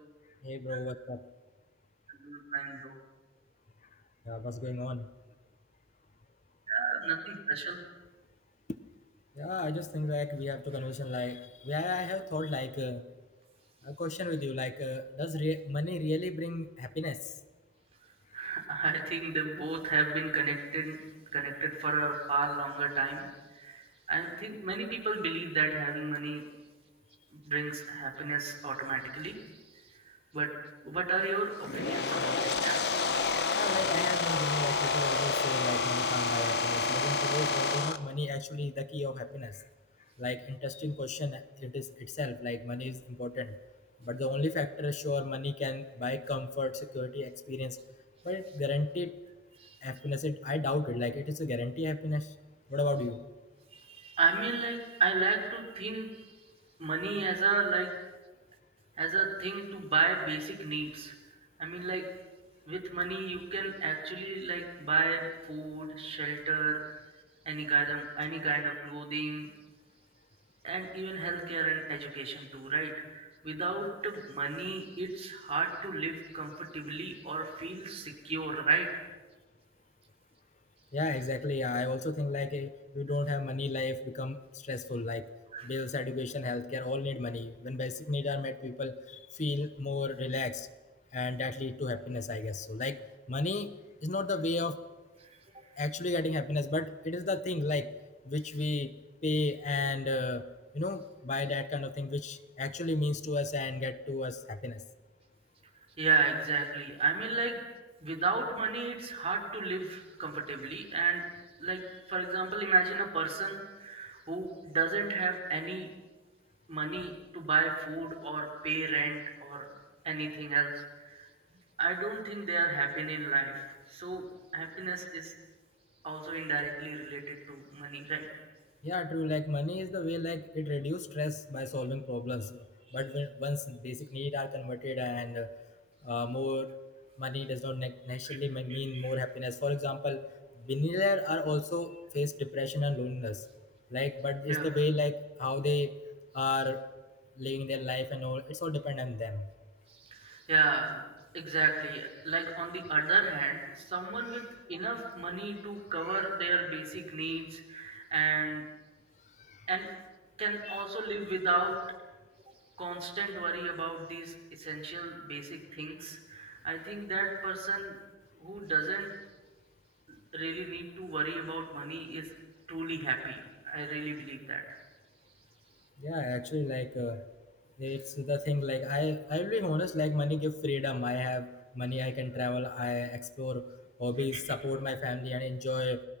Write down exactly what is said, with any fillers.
Hey bro, what's up? I'm fine, bro. Yeah, what's going on? Yeah, nothing special. Yeah, I just think like we have to conversation like we I I have thought like uh, a question with you like uh, does re- money really bring happiness? I think they both have been connected connected for a far longer time. I think many people believe that having money brings happiness automatically. But what are your opinions about it? Yeah, like I have been thinking like people always say like money can't buy happiness, but in today's world, is not money actually the key of happiness? Like interesting question it is itself. Like money is important, but the only factor sure money can buy comfort, security, experience, but it guaranteed happiness. It I doubt it. Like it is a guarantee happiness. What about you? I mean, like I like to think money as a like as a thing to buy basic needs. I mean, like with money you can actually like buy food, shelter, any kind of any kind of clothing, and even healthcare and education too, right? Without money it's hard to live comfortably or feel secure, right? Yeah, exactly. Yeah, I also think like if you don't have money, life become stressful. Like bills, education, healthcare, all need money. When basic needs are met, people feel more relaxed, and that lead to happiness. I guess so. Like money is not the way of actually getting happiness, but it is the thing like which we pay and uh, you know buy that kind of thing which actually means to us and get to us happiness. Yeah, exactly. I mean, like without money it's hard to live comfortably. And like for example, imagine a person who doesn't have any money to buy food or pay rent or anything else. I don't think they are happy in life. So happiness is also indirectly related to money, right? Yeah, true. Like money is the way like it reduce stress by solving problems. But when, once basic need are converted and uh, more money does not ne- necessarily me- mean more happiness. For example, billionaires are also face depression and loneliness. Like, but it's Yeah. the way like how they are living their life and all. It's all depend on them. Yeah, exactly. Like on the other hand, someone with enough money to cover their basic needs and and can also live without constant worry about these essential basic things. I think that person who doesn't really need to worry about money is truly happy. I really believe that. Yeah, actually, like uh, it's the thing. Like I, I'll be honest. Like money give freedom. I have money. I can travel. I explore hobbies, support my family, and enjoy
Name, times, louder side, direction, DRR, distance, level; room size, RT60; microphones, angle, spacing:
voice 1, 0.4-1.2 4.3-5.1 9.4-13.0 13.8-17.2 33.6-39.6 40.2-43.5 44.0-47.8 48.2-49.1 49.8-52.3 52.7-53.2 80.9-85.2 85.6-90.7 91.1-93.0 93.3-93.7 94.0-94.8 95.8-97.9 98.3-98.9 99.2-100.5 100.7-104.8 128.8-132.7 132.9-135.5 136.0-136.7 137.2-140.2 140.6-143.4 143.9-145.9 146.3-146.8 147.4-149.5 159.5-159.6 160.7-160.8 176.0-177.2 177.8-183.7 184.0-186.0, left 2 dB, 40° left, 13 dB, 0.8 m, -33 dB
voice 2, 2.2-2.9 6.7-7.8 18.3-21.0 21.3-26.4 27.4-29.4 30.1-30.5 30.8-32.8 49.6-49.8 53.7-56.1 56.8-57.9 59.0-61.1 61.6-62.0 62.7-66.8 67.5-69.5 70.6-78.9 85.5-85.7 106.0-107.6 108.0-111.2 111.6-111.8 112.1-115.9 116.7-119.7 120.0-121.3 121.8-124.3 124.5-125.3 126.0-128.2 138.2-138.4 138.9-139.1 144.5-144.8 150.0-151.0 151.3-154.4 154.7-158.6 159.7-159.9 160.4-161.8 162.8-168.0 168.4-169.1 170.1-172.3 172.7-174.8 184.3-184.4, right 4 dB, 35° right, 2 dB, 3.9 m, -32 dB
sound 1, 31.5-38.0, left 4 dB, 60° left, 1.3 m, -29 dB
29.5 x 20.0 x 6.2 m, 1.3 s
head